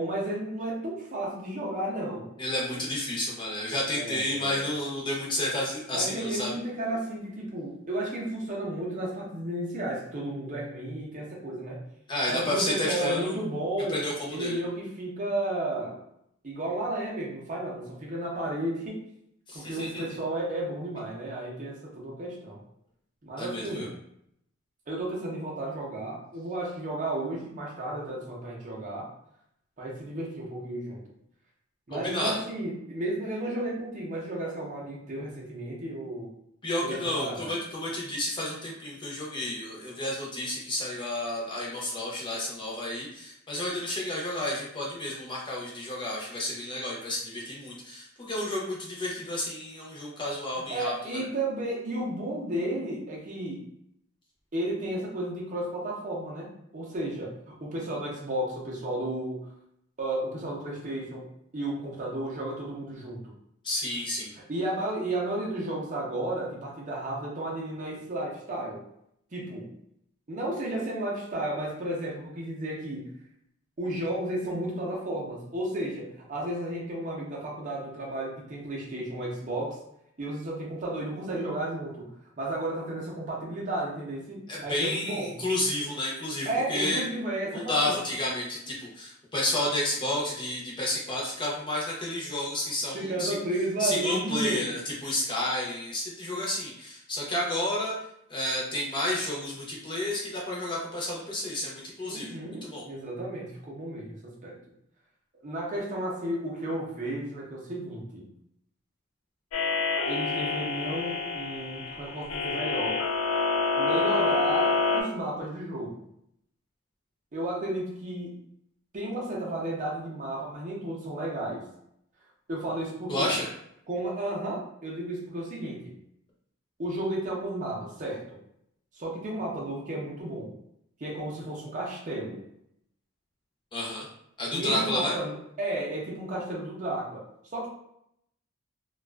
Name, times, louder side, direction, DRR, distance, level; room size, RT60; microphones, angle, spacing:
voice 1, 0.0-2.3 4.0-4.7 5.9-11.8 12.3-14.0 14.3-16.0 16.4-19.0 19.5-22.6 23.2-23.9 24.9-29.1 29.8-31.0 31.9-36.3 36.8-37.5 50.6-53.6 54.5-56.5 56.7-57.3 57.6-59.5 60.0-61.3 61.5-63.3 64.5-68.8 69.3-69.7 70.3-73.0 73.8-79.8 80.2-82.1 82.4-85.3 86.4-88.0 92.9-94.8 102.0-104.6 105.4-108.2 110.1-113.0 113.8-116.0 117.3-118.3 118.9-121.6 122.5-123.3 123.9-125.9 126.8-128.4 129.0-130.5 131.0-132.4 134.5-137.2 137.5-137.7, right 1 dB, 35° right, -3 dB, 0.6 m, -33 dB
voice 2, 2.4-6.6 12.1-13.3 13.9-14.6 19.5-20.0 23.4-23.9 31.9-32.4 36.6-51.2 63.6-64.4 84.5-87.0 87.5-93.4 93.8-97.9 98.3-102.3 102.6-102.8 123.1-123.5 133.7-134.1 134.4-135.1, left 1 dB, 25° left, -3 dB, 0.6 m, -31 dB
sound 1, 109.5-115.0, left 4 dB, 75° left, 0.5 m, -27 dB
2.4 x 2.3 x 2.2 m, 0.75 s
head